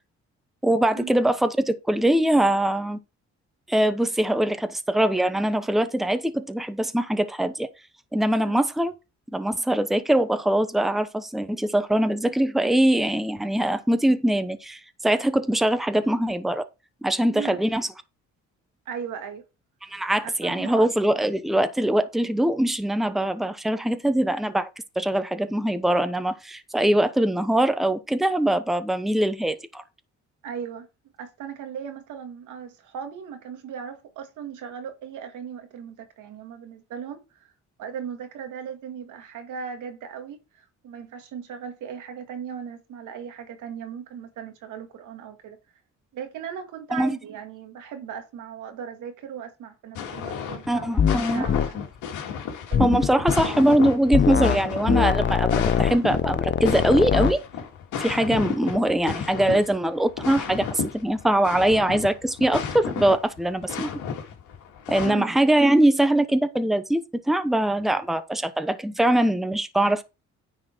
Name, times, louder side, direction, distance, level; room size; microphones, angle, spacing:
voice 1, 0.6-3.0 3.7-7.7 8.1-8.9 9.3-16.6 17.0-17.9 19.8-24.7 25.0-29.8 46.9-47.2 50.7-51.4 52.8-57.4 58.0-64.0 64.9-67.0 67.3-70.0, right 1 dB, ahead, 0.8 m, -22 dB
voice 2, 18.9-19.4 19.8-20.0 20.2-20.9 30.4-30.9 31.2-37.5 37.8-45.6 46.1-51.8 52.7-53.5 65.0-65.3, right 7 dB, 85° right, 1.9 m, -38 dB
sound 1, 50.0-65.1, left 7 dB, 85° left, 2.0 m, -32 dB
sound 2, 51.0-51.2 51.5-51.7 52.7-53.5 54.1-54.6 54.9-57.3, left 8 dB, 40° left, 0.7 m, -22 dB
9.7 x 4.4 x 4.4 m
cardioid pair, 90°, 30 cm